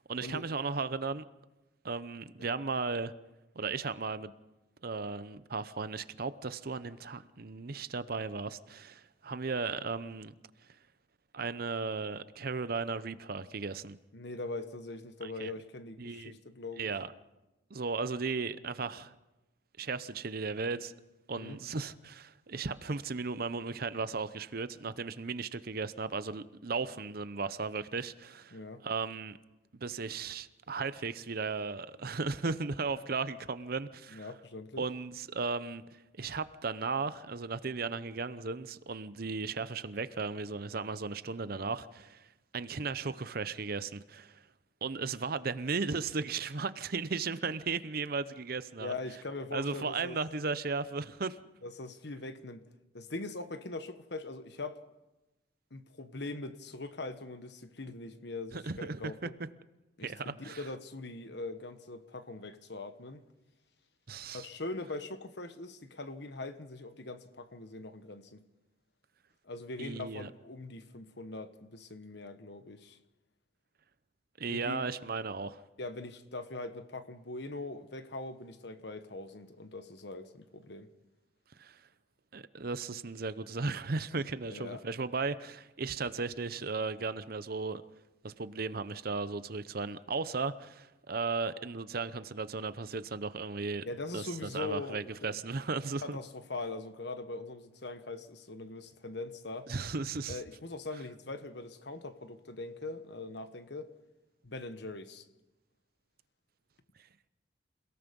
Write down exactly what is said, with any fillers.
Und ich kann mich auch noch erinnern, ähm, wir haben mal, oder ich habe mal mit äh, ein paar Freunden, ich glaube, dass du an dem Tag nicht dabei warst, haben wir ähm, eine Carolina Reaper gegessen. Nee, da war ich tatsächlich nicht dabei, Okay. aber ich kenne die Die, Geschichte, glaube ich. ja, so, also die einfach schärfste Chili der Welt. Und Mhm. ich habe fünfzehn Minuten meinen Mund mit kaltem Wasser ausgespült, nachdem ich ein Ministück gegessen habe, also laufendem Wasser wirklich, Ja. ähm, bis ich halbwegs wieder darauf klargekommen bin. Ja, verständlich. Und ähm, ich habe danach, also nachdem die anderen gegangen sind und die Schärfe schon weg war, irgendwie so, ich sag mal so eine Stunde danach, einen Kinder Schokofresh gegessen. Und es war der mildeste Geschmack, den ich in meinem Leben jemals gegessen habe. Ja, ich kann mir Also vorstellen, vor dass allem nach das, dieser Schärfe. dass das viel wegnimmt. Das Ding ist auch bei Kinder Schokofleisch, also ich habe ein Problem mit Zurückhaltung und Disziplin, wenn ich mir Süßigkeiten kaufe. Ich Ja. tendiere dazu, die äh, ganze Packung wegzuatmen. Das Schöne bei Schokofresh ist, die Kalorien halten sich auf die ganze Packung gesehen noch in Grenzen. Also wir reden davon Ja. um die fünfhundert, ein bisschen mehr, glaube ich. Ja, Hingegen, ich meine auch. ja, wenn ich dafür halt eine Packung Bueno weghaue, bin ich direkt bei tausend und das ist halt ein Problem. Das ist ein sehr gutes Argument für Ja, Kinderschokofleisch. Wobei ich tatsächlich äh, gar nicht mehr so das Problem habe, mich da so zurückzuhalten. Außer äh, in sozialen Konstellationen, da passiert es dann doch irgendwie, ja, das ist dass das einfach sowieso weggefressen wird. katastrophal. Also gerade bei unserem sozialen Kreis ist so eine gewisse Tendenz da. Das Äh, ist, ich muss auch sagen, wenn ich jetzt weiter über Discounter-Produkte denke, äh, nachdenke, Ben Jerry's.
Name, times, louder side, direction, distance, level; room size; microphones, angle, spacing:
voice 1, 0.1-1.2 1.8-3.1 3.6-4.3 4.8-10.3 11.3-14.0 15.2-15.5 16.0-16.4 16.8-17.1 17.7-19.1 19.8-20.9 21.3-28.6 28.8-29.4 29.8-34.3 34.8-42.3 42.5-44.4 44.8-48.9 49.5-51.4 58.5-59.3 60.0-60.6 64.1-64.5 69.8-70.3 74.4-75.6 81.6-81.8 82.3-87.8 88.2-93.9 94.1-94.2 94.5-96.2 99.7-100.4, right 4 dB, 50° right, 0.7 m, -36 dB
voice 2, 14.1-16.9 21.3-21.6 28.5-28.8 34.1-34.8 48.8-50.2 51.6-52.6 52.9-54.8 55.7-59.3 60.0-63.2 64.3-68.4 69.4-73.0 74.5-74.8 75.8-80.9 84.4-84.8 93.9-95.4 96.0-99.7 100.3-103.9 104.4-105.3, left 2 dB, 60° left, 1.3 m, -42 dB
28.5 x 17.5 x 5.4 m
head